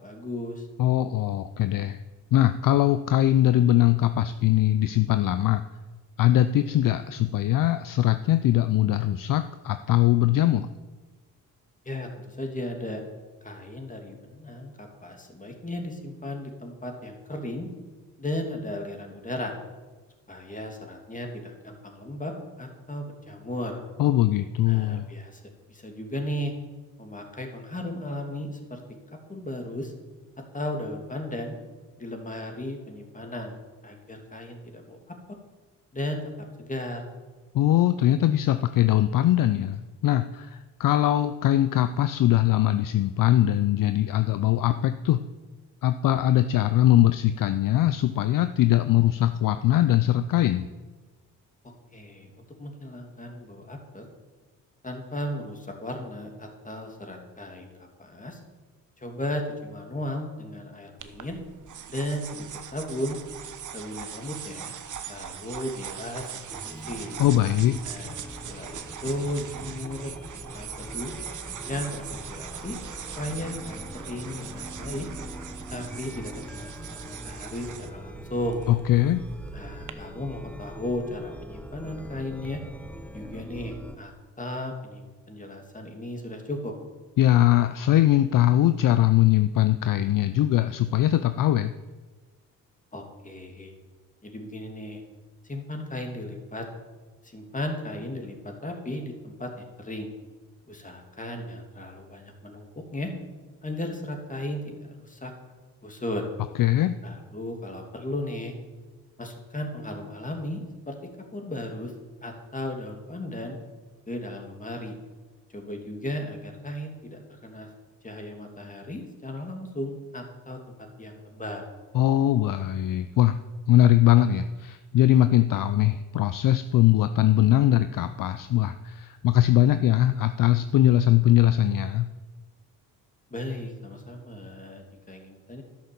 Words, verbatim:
Oh, oke deh. Nah, kalau kain dari benang kapas ini disimpan lama, ada tips nggak supaya seratnya tidak mudah rusak atau berjamur? Ya, tentu saja ada. Kain dari benang kapas sebaiknya disimpan di tempat yang kering dan ada aliran udara, supaya seratnya tidak gampang lembab atau berjamur. Oh, begitu. Nah, biasa bisa juga nih memakai pengharum alami seperti kapur barus atau daun pandan di lemari penyimpanan agar kain tidak bau apek dan tetap segar. Oh, ternyata bisa pakai daun pandan ya. Nah, kalau kain kapas sudah lama disimpan dan jadi agak bau apek tuh, apa ada cara membersihkannya supaya tidak merusak warna dan serat kain? Oke, untuk menghilangkan bau apek tanpa merusak warna atau serat kain kapas, coba cuci manual dengan air dingin dan sedikit sabun sebelum rambutnya, lalu bilas sampai bersih. Oh, baik. Nah, setelah itu jemur di tempat teduh yang terventilasi supaya kain kering dengan baik, tapi tidak terkena sinar matahari secara langsung. Oke. Nah, kamu mau tahu cara penyimpanan kainnya juga nih, atau penyim- penjelasan ini sudah cukup? Ya, saya ingin tahu cara menyimpan kainnya juga supaya tetap awet. Oke, jadi begini nih, simpan kain dilipat, simpan kain dilipat rapi di tempat yang kering. Usahakan jangan terlalu banyak menumpuknya agar serat kain tidak rusak atau kusut. Oke. Lalu kalau perlu nih, masukkan pengharum alami seperti kapur barus atau daun pandan ke dalam lemari. Coba juga agar kain tidak terkena cahaya matahari secara langsung atau tempat yang lembab. Oh, baik. Wah, menarik banget ya. Jadi makin tahu nih proses pembuatan benang dari kapas. Wah, makasih banyak ya atas penjelasan-penjelasannya. Baik, sama-sama. Jika ingin bertanya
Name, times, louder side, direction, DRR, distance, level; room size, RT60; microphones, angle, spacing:
voice 1, 0.0-0.7 11.8-13.0 13.4-17.7 18.2-19.5 20.3-23.8 24.7-25.4 25.7-26.5 27.0-28.8 29.3-29.9 30.5-31.6 32.0-33.6 33.8-35.0 35.9-36.2 36.6-37.0 51.9-54.1 54.8-58.4 59.0-61.4 61.9-63.2 63.7-64.7 65.1-67.1 67.8-71.1 71.6-72.8 73.1-75.1 75.7-78.6 79.5-82.6 83.1-86.7 92.9-93.7 94.2-95.0 95.4-96.7 97.2-98.3 98.6-100.1 100.7-103.1 103.6-104.7 105.0-105.3 105.8-106.2 107.0-108.5 109.2-110.9 111.3-111.9 112.2-113.6 114.1-114.9 115.5-117.7 118.0-120.6 121.0-121.6 133.3-135.6, left 1 dB, 20° left, 3 dB, 2.8 m, -35 dB
voice 2, 0.8-2.0 2.3-5.6 6.2-10.7 24.0-25.1 37.5-45.2 45.8-50.7 67.2-67.8 78.7-79.2 87.2-91.7 106.6-107.0 121.9-123.4 123.7-132.1, left 13 dB, 55° left, 11 dB, 0.6 m, -21 dB
sound 1, 61.0-79.9, right 8 dB, 50° right, 1.0 m, -41 dB
Chime, 66.5-83.9, equal, 5° left, 0.8 m, -42 dB
11.5 x 6.3 x 7.1 m, 1.3 s
hypercardioid pair, 55°, 40 cm